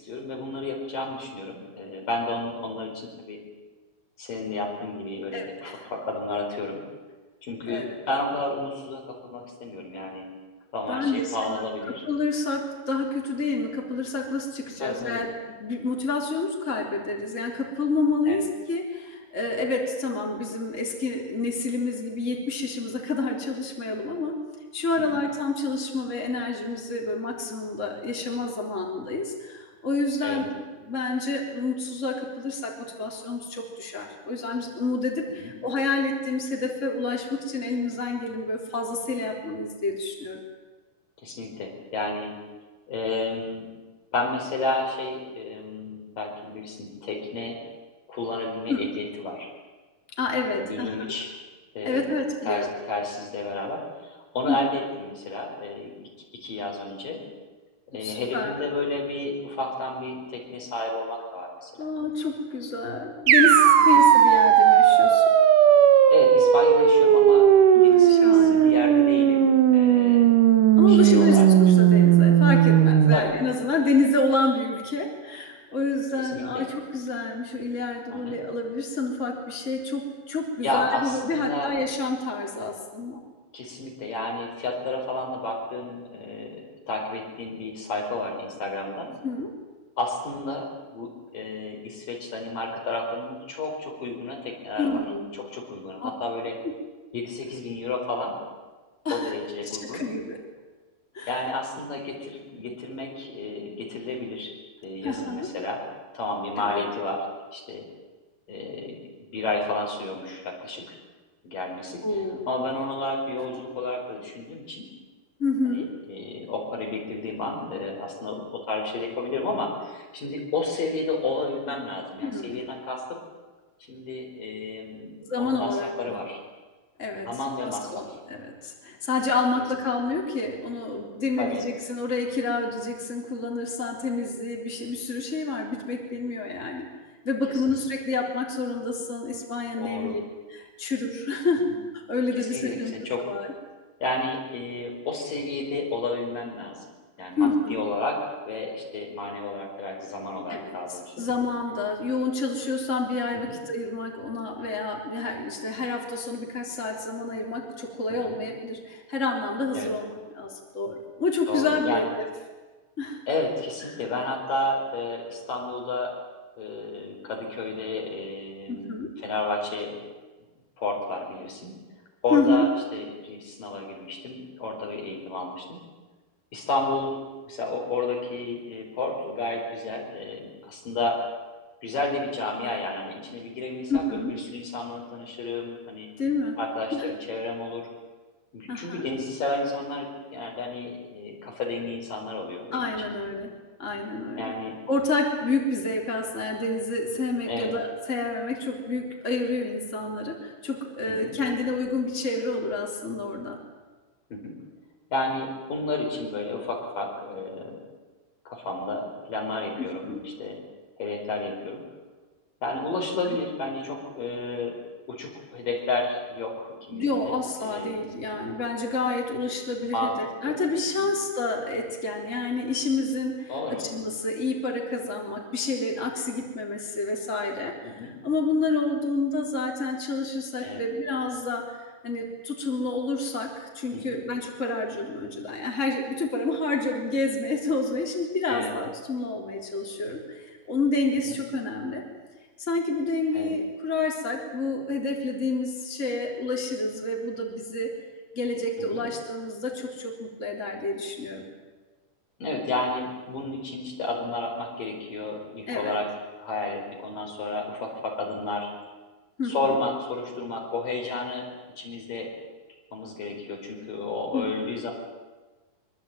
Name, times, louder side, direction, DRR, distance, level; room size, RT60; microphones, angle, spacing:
voice 1, 0.0-3.4 4.2-6.8 7.4-10.3 10.7-12.0 14.8-15.2 18.3-18.4 25.0-25.2 30.2-30.4 35.4-35.5 41.2-42.3 42.9-43.7 44.1-47.6 48.1-49.5 50.5-51.4 51.8-52.0 52.4-55.9 56.3-57.2 57.9-61.8 63.8-63.9 66.1-67.5 67.8-70.4 70.9-71.5 73.1-73.4 76.2-76.7 78.1-78.4 80.6-81.8 83.5-89.1 90.0-90.7 90.9-95.0 95.3-96.5 97.1-98.4 99.1-100.0 101.3-104.5 104.8-105.8 106.1-107.2 107.5-107.9 108.5-110.9 111.4-112.0 112.5-114.9 115.7-123.0 123.9-126.4 127.2-128.0 129.6-129.7 131.4-131.6 139.8-140.2 141.7-141.8 142.5-143.2 144.0-146.9 147.2-151.2 153.3-153.6 158.1-158.4 159.7-159.9 161.5-162.1 163.3-166.1 166.6-170.0 170.8-171.7 172.2-175.8 176.5-177.2 177.5-181.2 181.8-186.1 186.6-187.9 188.5-192.9 194.4-194.8 197.5-197.7 201.1-201.4 204.3-204.6 205.1-207.8 208.5-210.6 211.0-211.8 212.6-214.7 215.1-217.3 217.6-218.0 219.9-220.1 220.4-220.6 221.0-221.1 223.5-223.8 227.8-228.1 230.6-230.8 233.9-234.2 238.5-238.7 241.2-241.4 243.3-243.5 248.8-249.0 252.4-256.1 256.4-258.7 259.4-261.5 261.8-262.3 262.9-264.9, left 3 dB, 70° left, 1 dB, 6.4 m, -31 dB
voice 2, 5.3-5.9 7.7-7.9 10.9-11.6 12.0-15.3 15.6-24.4 24.7-30.5 30.8-40.4 48.7-48.9 50.2-51.1 51.8-52.7 54.5-54.6 57.9-58.6 61.8-65.3 67.7-68.7 70.8-83.2 89.1-89.5 94.8-95.3 96.0-96.1 99.0-99.3 99.7-100.4 101.1-101.3 105.0-105.5 106.6-106.9 112.0-112.4 115.4-115.9 122.2-122.6 125.3-126.2 127.0-127.3 127.6-136.9 137.2-140.2 140.5-141.7 141.9-142.9 143.2-143.5 147.4-147.8 150.5-162.3 163.0-163.2 163.9-164.0 168.7-169.1 172.3-172.6 183.9-184.3 186.2-186.6 186.9-187.1 188.7-189.1 192.7-193.5 193.8-194.5 194.9-203.6 209.8-210.2 213.2-213.4 216.9-242.0 242.6-247.9 248.3-251.4 255.7-255.9 259.4-259.8 264.3-264.7, left 3 dB, 20° left, 0 dB, 3.8 m, -28 dB
sound 1, 63.3-73.2, right 10 dB, 70° right, 2.6 m, -16 dB
24.5 x 24.5 x 9.1 m, 1.3 s
omnidirectional pair, 4.1 m